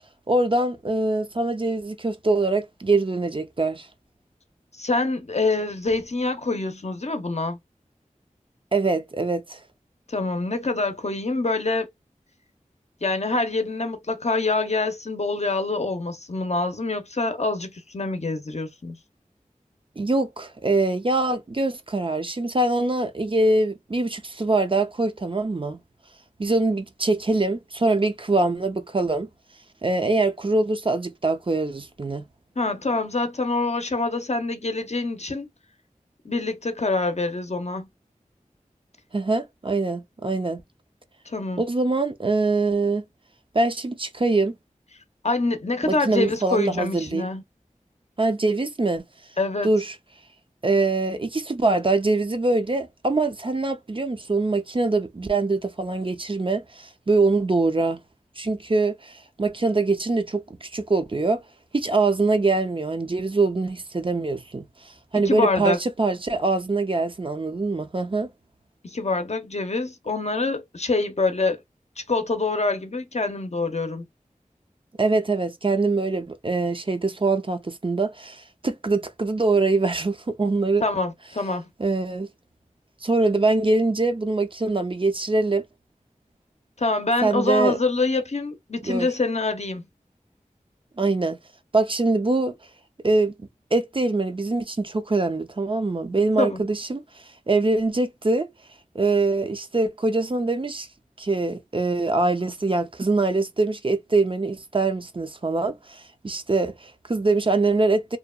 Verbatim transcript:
Oradan e, sana cevizli köfte olarak geri dönecekler. Sen e, zeytinyağı koyuyorsunuz değil mi buna? Evet, evet. Tamam. Ne kadar koyayım? Böyle yani her yerine mutlaka yağ gelsin, bol yağlı olması mı lazım yoksa azıcık üstüne mi gezdiriyorsunuz? Yok, e, ya göz kararı. Şimdi sen ona e, bir buçuk su bardağı koy, tamam mı? Biz onu bir çekelim. Sonra bir kıvamına bakalım. E, eğer kuru olursa azıcık daha koyarız üstüne. Ha tamam, zaten o aşamada sen de geleceğin için birlikte karar veririz ona. Hı hı, aynen, aynen. O Tamam. zaman e, ben şimdi çıkayım. Ay ne, ne kadar Makinamı ceviz falan da koyacağım hazırlayayım. içine? Ha, ceviz mi? Evet. Dur. E, iki su bardağı cevizi böyle. Ama sen ne yap biliyor musun? Onu makinede, blenderda falan geçirme. Böyle onu doğra. Çünkü makinede geçirince çok küçük oluyor. Hiç ağzına gelmiyor. Hani ceviz olduğunu hissedemiyorsun. Hani İki böyle bardak. parça parça ağzına gelsin, anladın mı? Hı hı. iki bardak ceviz. Onları şey böyle çikolata doğrar gibi kendim doğruyorum. Evet, evet, kendim böyle e, şeyde soğan tahtasında tıkkıda tıkkıda doğrayıver onları. Tamam, tamam. E, Sonra da ben gelince bunu makineden bir geçirelim. Tamam, ben o Sen zaman de hazırlığı yapayım. Bitince gör. seni arayayım. Aynen. Bak şimdi bu e, et değirmeni bizim için çok önemli, tamam mı? Benim Tamam. arkadaşım evlenecekti. E, işte kocasına demiş ki e, ailesi, yani kızın ailesi demiş ki et değirmeni ister misiniz falan. İşte kız demiş annemler et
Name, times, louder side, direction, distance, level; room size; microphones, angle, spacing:
voice 1, 0.3-3.9 8.7-9.6 20.0-25.8 26.4-29.3 29.8-32.2 39.1-40.6 41.6-43.0 43.5-44.6 45.9-47.3 48.2-49.0 49.6-49.9 50.6-58.0 58.4-61.4 61.7-68.3 75.0-80.8 81.8-82.3 83.0-85.6 87.2-87.8 88.8-89.1 91.0-91.4 91.7-92.5 93.0-97.0 97.5-98.5 98.9-100.9 101.2-108.2, right 3 dB, 40° right, 0.4 m, -23 dB
voice 2, 4.7-7.6 10.1-11.9 13.0-19.0 32.6-35.5 36.2-37.9 41.3-41.6 45.2-47.4 49.4-49.7 65.2-65.8 68.8-71.6 72.1-74.0 80.8-81.7 86.8-89.8 96.4-96.6, left 3 dB, 55° left, 0.6 m, -25 dB
2.7 x 2.1 x 2.2 m
wide cardioid pair, 45°, 14 cm